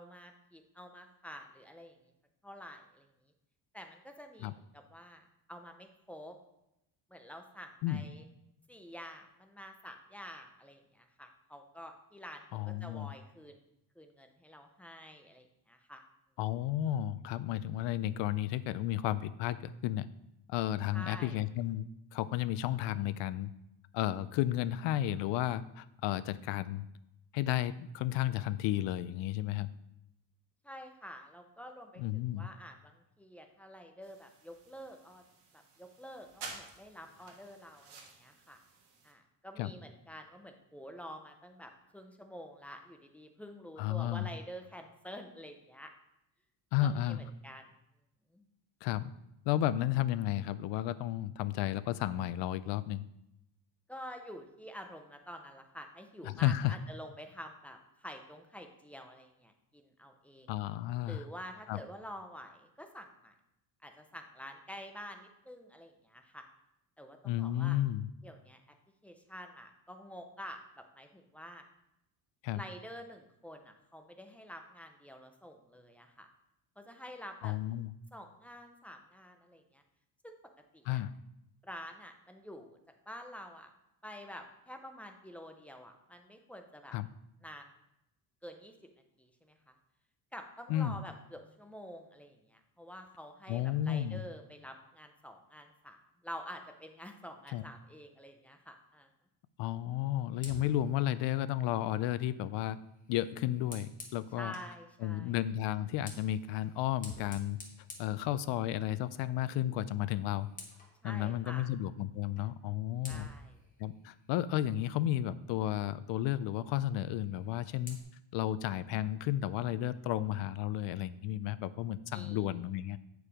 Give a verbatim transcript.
เอามาผิดเอามาขาดหรืออะไรอย่างงี้สักเท่าไรอะไรอย่างงี้แต่มันก็จะมีเหมือนครับกับว่าเอามาไม่ครบเหมือนเราสั่งไปอืมสี่อย่างมันมาสามอย่างอะไรอย่างเงี้ยค่ะเขาก็ที่ร้านอ๋เขาก็จะวอยอคืนคืนเงินให้เราให้อะไรอย่างเงี้ยค่ะอ๋อครับหมายถึงว่าในในกรณีถ้าเกิดว่ามีความผิดพลาดเกิดขึ้นเนี่ยเอ่อทางใช่แอปพลิเคชันเขาก็จะมีช่องทางในการเอ่อคืนเงินให้หรือว่าเอ่อจัดการให้ได้ค่อนข้างจะทันทีเลยอย่างงี้ใช่ไหมครับใช่ค่ะแล้วก็รวมไปอืถึงมว่าอาจบางทีอะถ้าไรเดอร์แบบยกเลิกออแบบยกเลิกก็เหมือนไม่รับออร์เดอร์เราอะไรอย่างเงี้ยค่ะอาก็มีเหมือนครับกันว่าเหมือนโอ้โฮรอมาตั้งแบบครึ่งชั่วโมงแล้วอยู่ดีๆเพิ่งรู้ตัวว่าไรอาเดอร์แคนเซิลอะไรอย่างเงี้ยก็มีอาเหมือนกันอือฮึ ๆครับแล้วแบบนั้นทำยังไงครับหรือว่าก็ต้องทำใจแล้วก็สั่งใหม่รออีกรอบหนึ่ง ก็อยู่ที่อารมณ์ณตอนนั้นแหละค่ะถ้าหิวมากก็อาจจะลงไปทำแบบไข่จงไข่เจียวอะไรอย่างเงี้ยกินเอาเองอ๋อหรือว่าถ้าครับเกิดว่ารอไหวก็สั่งใหม่อาจจะสั่งร้านใกล้บ้านนิดหนึ่งอะไรอย่างเงี้ยค่ะแต่ว่าต้ออืงบอกว่ามเดี๋ยวเนี้ยแอปพลิเคชันน่ะก็งกอะแบบหมายถึงว่าไรเดครับอร์หนึ่งคนน่ะเขาไม่ได้ให้รับงานเดียวแล้วส่งเลยอะค่ะเขาจะให้รับอ๋อแบบสองงงานสามงานอะไรอย่างเงี้ย ซึ่งปกติอาอะร้านอะมันอยู่จากบ้านเราอะไปแบบแค่ประมาณกิโลเดียวอะมันไม่ควรจะแบบครับนานเกินยี่สิบนาทีใช่ไหมคะกลับต้องอืมรอแบบเกือบชั่วโมงอะไรอย่างเงี้ยเพราะว่าเขาให้อ๋แบบไรเดออร์ไปรับงานสองงงานสามเราอาจจะเป็นงานสองงงานสามครับเองอะไรอย่างเงี้ยค่ะอาอ๋อแล้วยังไม่รวมว่าไรเดอร์ก็ต้องรอออร์เดอร์ที่แบบว่าเยอะขึ้นด้วยแล้วก็ใช่เอ่อเดินทางที่อาจจะมีการอ้อมการเอ่อเข้าซอยอะไรซอกแซกมากขึ้นกว่าจะมาถึงเราดังๆใช่นั้นมันก็ค่ะไม่สะดวกเหมือนเดิมเนาะอ๋อใช่ครับแล้วเอออย่างงี้เขามีแบบตัวตัวเลือกหรือว่าข้อเสนออื่นแบบว่าเช่นเราจ่ายแพงขึ้นแต่ว่าไรเดอร์ตรงมาหาเราเลยอะไรอย่างงี้มีไหมแบบว่าเหมือนสั่งมี ด่วนอะไรอย่างเงี้ย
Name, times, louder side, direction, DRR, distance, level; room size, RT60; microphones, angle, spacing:
voice 1, 0.0-2.0 2.4-3.1 3.7-6.4 7.1-8.2 8.7-13.6 14.0-16.0 20.9-21.4 30.6-35.3 35.5-38.6 39.0-45.9 46.8-47.7 48.3-48.5 53.9-60.5 61.1-63.3 63.8-66.5 67.0-67.8 68.2-68.6 69.0-71.6 72.5-76.3 76.8-77.5 78.1-79.8 80.2-80.3 80.7-81.0 81.6-82.8 83.1-83.7 84.0-86.9 87.4-87.7 88.4-88.7 89.2-89.8 90.3-96.0 96.2-99.1 104.4-105.4 111.0-111.7 113.1-113.6 122.1-122.5, equal, 5° left, 4 dB, 0.3 m, -49 dB
voice 2, 12.5-13.1 16.4-20.1 20.5-23.5 23.9-26.8 27.3-29.7 32.0-32.5 39.6-39.7 43.8-44.3 46.7-47.2 48.8-49.1 49.4-53.0 56.2-56.8 60.5-61.2 61.7-61.8 67.2-68.1 72.4-72.6 77.4-77.9 80.9-81.1 86.9-87.1 90.7-90.9 93.5-94.2 97.5-97.6 99.6-102.8 103.1-104.5 105.0-107.6 108.0-110.5 111.0-113.3 113.8-118.0 118.3-123.0, left 13 dB, 80° left, 15 dB, 0.6 m, -33 dB
sound 1, 34.0-39.1, right 4 dB, 75° right, 1.8 m, -52 dB
Fire, 100.3-104.8 105.7-108.9 109.3-109.6 109.9-111.0 112.4-112.5 113.0-115.3 117.2-118.0, left 2 dB, 20° left, 1.2 m, -52 dB
8.6 x 4.7 x 5.0 m, 0.84 s
cardioid pair, 180°, 43 cm